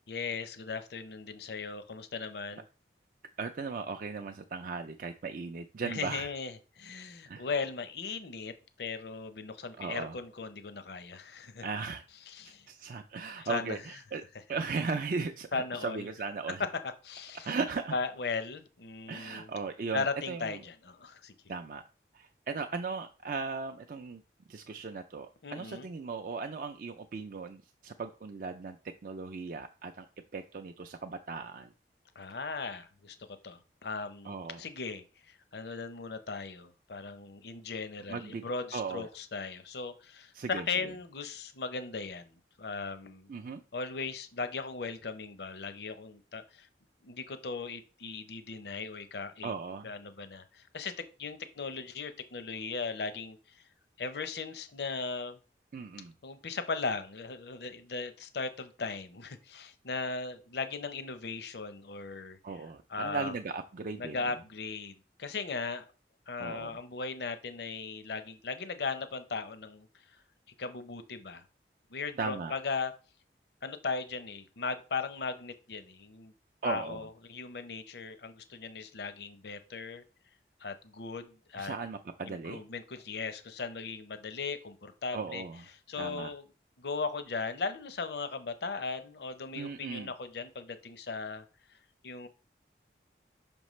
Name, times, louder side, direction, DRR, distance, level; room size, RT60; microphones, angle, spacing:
voice 1, 0.1-2.6 5.8-8.5 8.8-11.6 12.3-12.7 13.4-13.8 15.5-16.1 17.0-17.5 17.9-19.5 19.9-21.3 25.4-25.9 32.2-33.2 33.4-42.3 42.6-43.3 43.7-46.7 47.0-49.5 49.8-50.9 51.2-53.6 54.0-55.4 56.2-62.4 62.9-63.3 64.0-65.8 66.3-69.9 70.6-71.4 71.9-72.9 73.6-76.3 76.6-80.0 80.6-81.7 82.3-85.4 85.9-86.5 86.8-91.4 91.7-91.8 92.0-92.3, left 4 dB, 70° left, 10 dB, 0.7 m, -38 dB
voice 2, 3.4-6.3 7.3-7.5 9.8-10.2 11.6-12.0 12.7-14.2 14.5-16.6 17.4-17.9 19.1-20.6 21.5-21.9 22.1-24.2 24.5-28.8 29.0-30.1 30.3-31.7 34.2-34.6 38.1-38.4 38.7-39.1 40.3-40.6 43.3-43.6 49.4-49.9 55.7-56.1 62.4-64.2 66.4-66.8 72.2-72.5 76.6-77.1 81.6-82.6 85.1-85.6 86.0-86.3 89.6-90.1, right 4 dB, 50° right, 6 dB, 0.4 m, -37 dB
5.7 x 5.2 x 3.1 m, 0.34 s
head